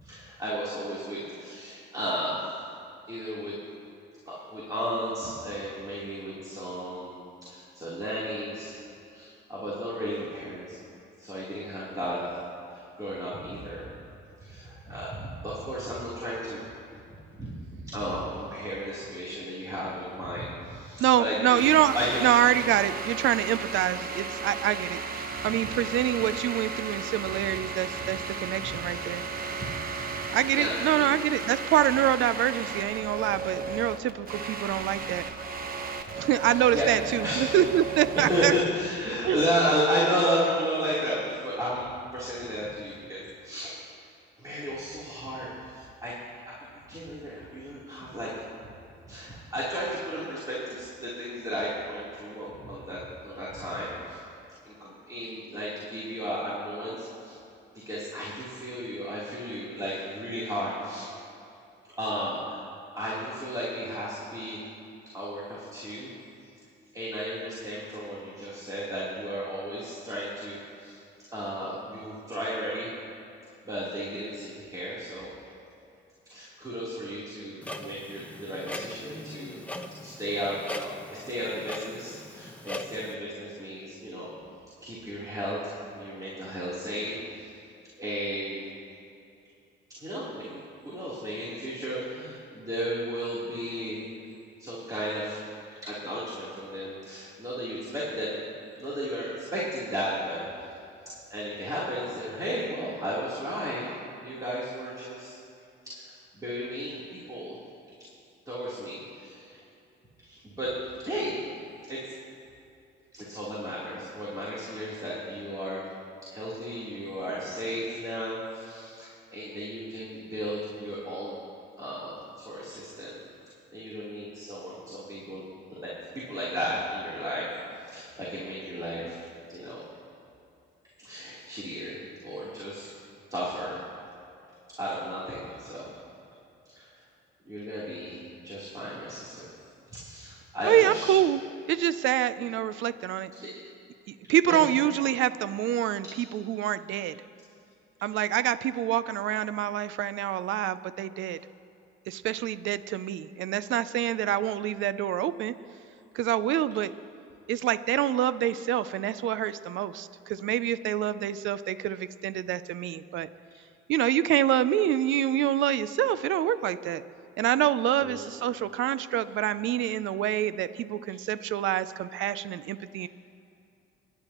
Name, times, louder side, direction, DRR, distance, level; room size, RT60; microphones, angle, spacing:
voice 1, 0.0-2.6 3.1-3.6 4.2-10.8 11.2-12.4 12.7-13.9 14.4-16.6 17.1-21.6 21.9-22.2 28.0-28.1 28.6-28.8 29.6-29.7 30.5-31.1 36.4-36.9 37.2-37.6 38.1-43.8 44.4-46.1 46.4-46.5 46.9-48.3 49.1-54.2 54.6-57.4 57.8-61.1 61.8-62.7 62.9-64.6 65.1-66.1 66.9-71.0 71.3-72.9 73.6-75.3 76.2-79.6 80.0-84.3 84.8-87.5 88.0-88.7 89.9-94.0 94.6-95.4 95.8-98.3 98.8-100.4 101.0-105.3 105.8-107.6 108.5-109.5 110.2-111.4 111.9-112.1 113.1-115.9 116.3-121.4 121.8-123.2 123.7-125.8 126.1-127.5 127.7-129.2 129.5-129.9 131.0-132.9 133.3-133.8 134.8-135.9 136.7-136.9 137.4-139.5 139.9-141.1 144.2-144.6 168.0-168.2, equal, 20° right, -9 dB, 3.4 m, -34 dB
voice 2, 21.0-22.0 22.2-25.0 25.4-29.2 30.3-35.2 36.2-38.5 39.2-39.4 140.6-141.4 141.7-143.3 144.1-147.1 148.0-151.4 152.1-155.5 156.1-156.9 157.5-163.3 163.9-167.0 167.4-173.1, right 12 dB, 80° right, 16 dB, 0.4 m, -26 dB
sound 1, 21.6-38.6, right 5 dB, 45° right, 1.0 m, -35 dB
Clock, 77.6-83.1, left 1 dB, 5° left, 0.9 m, -40 dB
29.0 x 10.5 x 3.0 m, 2.6 s
cardioid pair, 90°, 20 cm